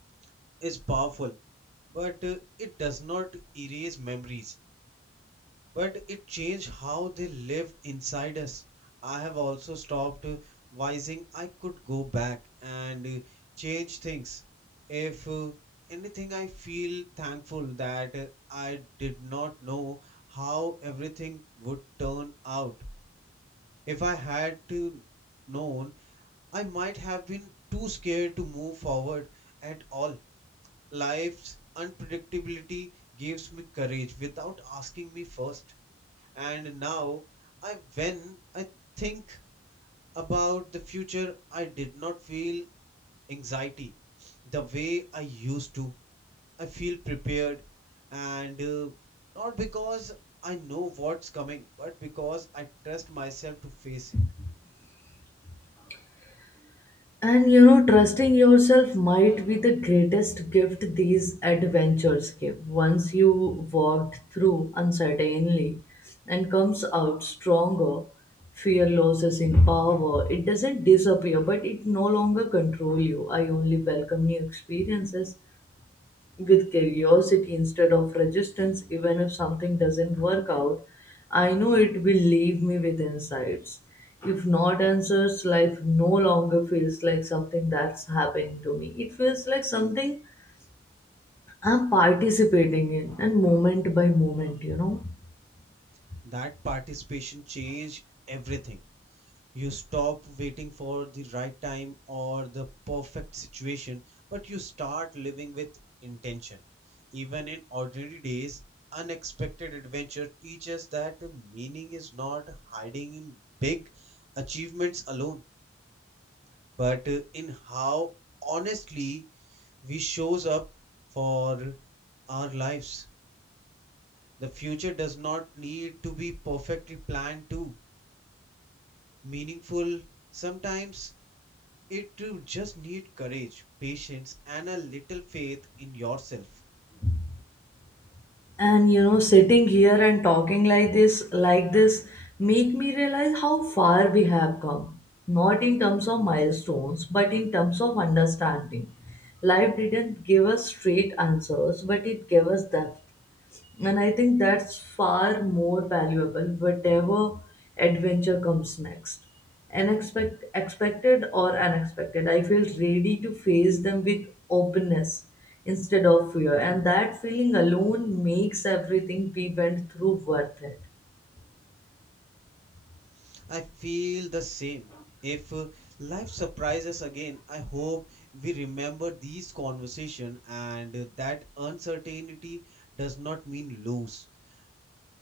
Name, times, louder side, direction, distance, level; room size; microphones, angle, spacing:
voice 1, 0.6-1.4 1.9-3.3 3.5-4.5 5.7-8.6 9.0-10.4 10.7-13.2 13.6-14.4 14.9-15.5 15.9-22.7 23.9-25.0 25.5-25.9 26.5-29.2 29.6-30.2 30.9-32.9 33.2-35.6 36.3-37.2 37.6-38.6 39.0-39.4 40.1-42.6 43.3-43.9 44.2-45.9 46.6-47.6 48.1-48.9 49.3-50.2 50.4-53.6 53.8-54.2 96.2-98.0 98.3-98.8 99.5-104.0 104.3-105.7 106.0-106.6 107.1-108.6 108.9-113.8 114.4-115.4 116.8-118.1 118.4-119.2 119.8-120.6 121.1-121.7 122.3-123.0 124.4-127.7 129.2-130.0 130.3-131.1 131.9-136.5 173.2-174.9 175.2-184.2, right 1 dB, 35° right, 0.6 m, -34 dB
voice 2, 57.2-65.8 66.3-68.1 68.6-75.3 76.4-80.8 81.3-83.7 84.2-90.2 91.6-95.1 137.0-137.1 138.6-145.0 145.3-148.9 149.4-152.9 153.8-157.4 157.8-159.1 159.7-165.2 165.7-170.8, equal, 15° left, 0.5 m, -23 dB
2.7 x 2.0 x 2.9 m
head